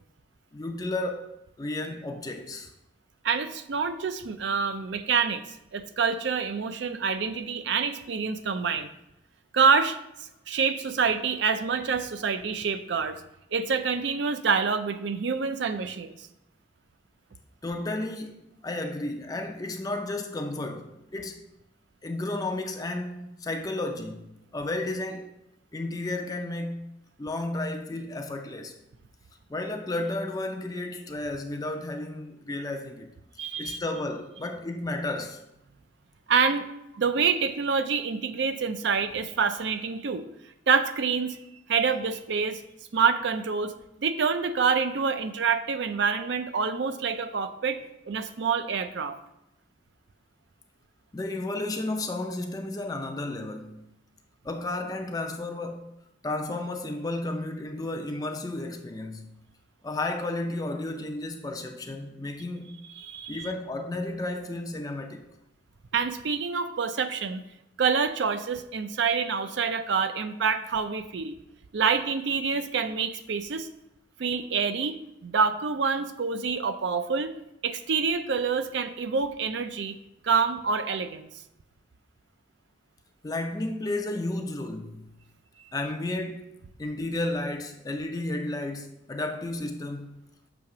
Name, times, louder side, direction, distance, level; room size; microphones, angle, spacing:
voice 1, 0.5-1.3 1.6-2.7 17.6-21.4 22.0-25.3 25.7-26.9 27.2-28.8 29.5-33.1 33.6-35.4 51.1-53.8 54.4-55.9 56.2-59.3 59.8-62.8 63.3-65.3 83.2-85.1 85.7-86.5 86.8-90.2, left 2 dB, 20° left, 0.4 m, -32 dB
voice 2, 3.2-5.4 5.7-8.9 9.5-10.0 10.5-13.2 13.5-16.3 33.4-33.8 36.3-36.7 37.0-40.2 40.7-41.4 41.7-42.6 42.9-43.7 44.0-47.8 48.1-49.2 63.0-63.5 65.9-67.4 67.8-71.4 71.7-73.7 74.2-74.9 75.2-77.3 77.6-80.0 80.2-81.3, right 5 dB, 60° right, 0.4 m, -27 dB
6.9 x 2.8 x 5.8 m
head